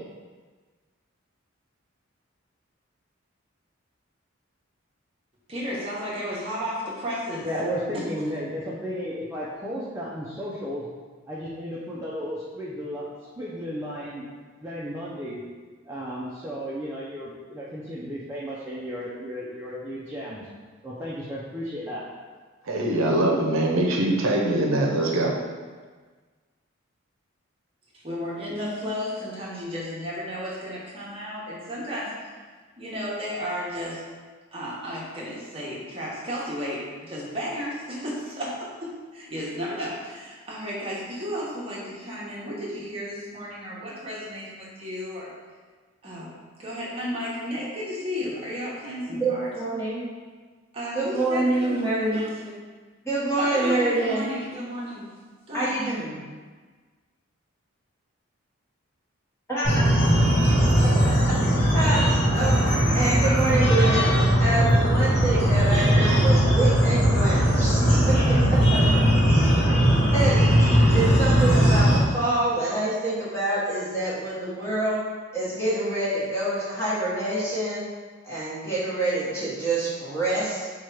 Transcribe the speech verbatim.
Peter, sounds like it was hot off the presses. Yeah, I was thinking that there's something, if I post that on social, I just need to put a little squiggly, squiggly line very Monday. Um, so, you know, you're, you know, continue to be famous in your, your, your new gems. Well, thank you, sir. Appreciate that. Hey, I love it, man. Make sure you tag me in that. Let's go. When we're in the flow, sometimes you just never know what's going to come out. And sometimes, you know, they are just, uh, I'm going to say Travis Kelce weight, just bangers. So, you just never know. All right, guys, who else would like to chime in? What did you hear this morning, or what's resonating with you? Or um, go ahead, unmic. Nick, good to see you. Are you out playing some cards? Good morning. Uh, good morning, Meredith. Good morning, Meredith. Good morning. Good morning. How you doing? Getting ready to go into hibernation and getting ready to just rest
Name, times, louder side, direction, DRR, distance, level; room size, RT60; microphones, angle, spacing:
voice 1, 5.5-7.5 28.0-32.1 32.8-34.0 34.5-38.5 39.1-45.3 46.0-46.3 46.6-49.5 50.7-52.5 53.4-55.1 55.5-55.7, equal, 25° right, -6 dB, 1.0 m, -33 dB
voice 2, 7.4-10.9 11.3-13.0 13.4-14.2 14.6-15.4 15.9-20.5 20.8-22.0, equal, 10° right, -7 dB, 0.4 m, -33 dB
voice 3, 22.7-25.3, right 1 dB, 75° right, -1 dB, 0.6 m, -23 dB
voice 4, 49.1-50.1 50.9-52.2 53.0-54.2 55.5-56.2 59.5-59.8 61.5-68.8 70.1-70.5 70.9-75.0 75.3-77.9 78.2-80.7, right 2 dB, 15° left, -9 dB, 1.1 m, -26 dB
sound 1, 59.6-72.0, equal, 30° left, 0.9 m, -19 dB
4.5 x 2.3 x 4.4 m, 1.4 s
head